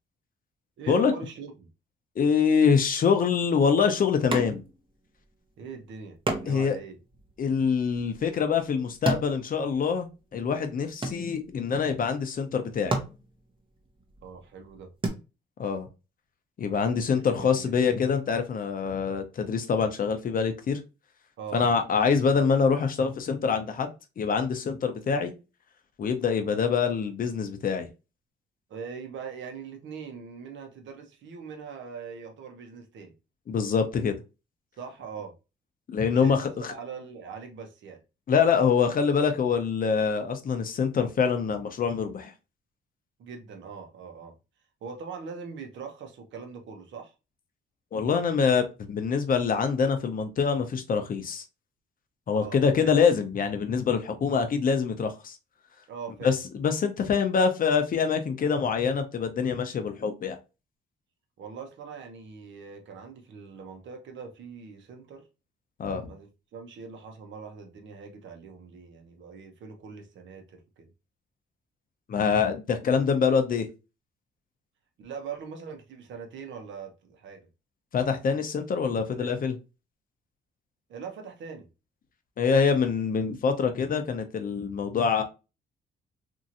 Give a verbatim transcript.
ايه بقول اخبار لك الشغل؟ إيه الشغل، والله الشغل تمام. ايه الدنيا ناوي على هي ايه؟ الفكرة بقى في المستقبل إن شاء الله، الواحد نفسي إن أنا يبقى عندي السنتر بتاعي. اه، حلو ده. اه، يبقى عندي سنتر خاص بيا كده. أنت عارف أنا التدريس طبعا شغال فيه بقالي كتير. فأنا اه، عايز بدل ما أنا أروح أشتغل في سنتر عند حد، يبقى عندي السنتر بتاعي، ويبدأ يبقى ده بقى البيزنس بتاعي. يبقى يعني الاتنين منها تدرس فيه ومنها يعتبر بيزنس تاني. بالظبط كده. صح، اه. لأن هما خ... بيزنس خ- على ال- عليك بس يعني. لا لا، هو خلي بالك، هو ال- أصلا السنتر فعلا مشروع مربح. جدا، اه اه اه. هو طبعا لازم بيترخص والكلام ده كله، صح. والله انا ما بالنسبه اللي عندنا في المنطقه ما فيش تراخيص. هو اه كده كده لازم، يعني بالنسبه للحكومه اكيد لازم يترخص. اه، فاهم. بس بس انت فاهم بقى، في, في اماكن كده معينه بتبقى الدنيا ماشيه بالحب يعني. والله اصل انا يعني كان عندي في المنطقة كده في سنتر. اه. ما تفهمش ايه اللي حصل، مرة واحدة الدنيا هاجت عليهم ليه، يعني بقى يقفلوا كل السناتر وكده. ما ده الكلام ده بقاله قد ايه؟ لا، بقى له مثلا كتير سنتين ولا حاجة. فتح تاني السنتر ولا فضل قافل؟ لا، فتح تاني. هي هي من من فتره كده كانت الموضوع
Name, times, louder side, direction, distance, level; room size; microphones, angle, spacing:
voice 1, 0.8-1.7 5.6-7.0 14.2-14.9 17.2-17.8 21.4-21.7 28.7-33.1 34.8-35.3 36.1-36.3 36.7-38.0 43.2-44.3 44.8-47.1 52.3-52.9 55.9-56.3 61.4-65.3 66.1-70.9 75.0-77.4 78.9-79.3 80.9-81.7, right 5 dB, 70° right, 0.9 m, -42 dB
voice 2, 2.2-4.6 6.5-6.8 7.4-13.0 15.6-15.9 16.6-20.8 21.5-25.3 26.0-27.9 33.5-34.1 35.9-36.7 38.3-42.3 47.9-51.4 52.3-55.4 56.2-60.4 65.8-66.1 72.1-73.7 77.9-79.6 82.4-85.2, left 6 dB, 45° left, 0.7 m, -25 dB
sound 1, 4.3-4.9 5.2-5.3 6.3-10.2 10.5-11.7 12.4-12.5 12.8-15.1, right 2 dB, 25° right, 0.8 m, -33 dB
3.0 x 2.7 x 2.5 m
cardioid pair, 90°, 20 cm